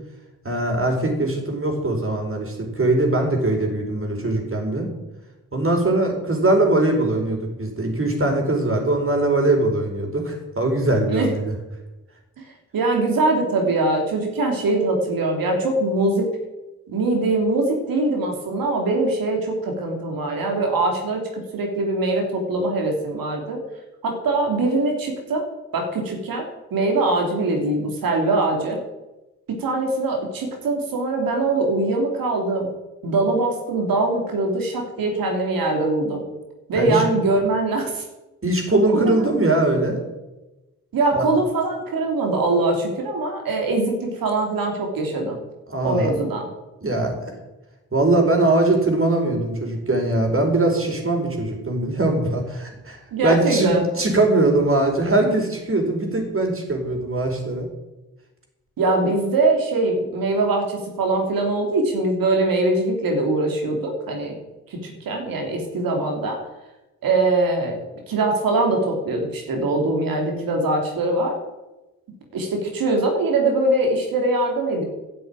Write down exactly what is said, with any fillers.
Ee, erkek yaşıtım yoktu o zamanlar işte. Köyde, ben de köyde büyüdüm böyle çocukken bir. Ondan sonra kızlarla voleybol oynuyorduk biz de. iki üç tane kız vardı. Onlarla voleybol oynuyorduk. O güzel bir anıydı. Ya güzeldi tabii ya. Çocukken şeyi de hatırlıyorum. Ya çok muzip miydi? Muzip değildim aslında ama benim şeye çok takıntım var ya. Böyle ağaçlara çıkıp sürekli bir meyve toplama hevesim vardı. Hatta birine çıktım. Bak küçükken meyve ağacı bile değil bu selvi ağacı. Bir tanesine çıktım sonra ben orada uyuya kaldım? Dala bastım, dal mı kırıldı şak diye kendimi yerde buldum. Ve Ya yani hiç, görmen lazım. hiç kolun kırıldı mı ya öyle? Ya kolum Va- falan kırılmadı Allah'a şükür ama e, eziklik falan filan çok yaşadım o Aa, mevzudan. yani. Vallahi ben ağaca tırmanamıyordum çocukken ya. Ben biraz şişman bir çocuktum biliyor musun? Ben çı- Gerçekten. çıkamıyordum ağaca. Herkes çıkıyordu. Bir tek ben çıkamıyordum ağaçlara. Ya bizde şey meyve bahçesi falan filan olduğu için biz böyle meyvecilikle de uğraşıyorduk. Hani küçükken yani eski zamanda. Ee, kiraz falan da topluyorduk işte doğduğum yerde kiraz ağaçları var. İşte küçüğüz ama yine de böyle işlere yardım edip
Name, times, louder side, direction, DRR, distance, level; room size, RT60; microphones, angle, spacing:
voice 1, 0.4-4.9 5.5-11.5 36.7-37.0 38.4-40.0 41.1-41.3 45.7-46.1 46.8-47.3 47.9-57.7, right 2 dB, 40° right, 2 dB, 4.7 m, -21 dB
voice 2, 12.7-16.3 16.9-23.6 24.0-25.5 25.7-26.5 26.7-28.8 29.5-32.7 33.0-36.2 36.7-38.0 38.9-39.2 40.9-45.4 45.8-46.4 53.1-53.8 58.8-64.4 64.7-66.4 67.0-67.8 68.1-71.4 72.3-74.8, right 2 dB, 75° right, 2 dB, 3.1 m, -22 dB
11.0 x 7.8 x 8.8 m, 1.0 s
supercardioid pair, 40°, 35 cm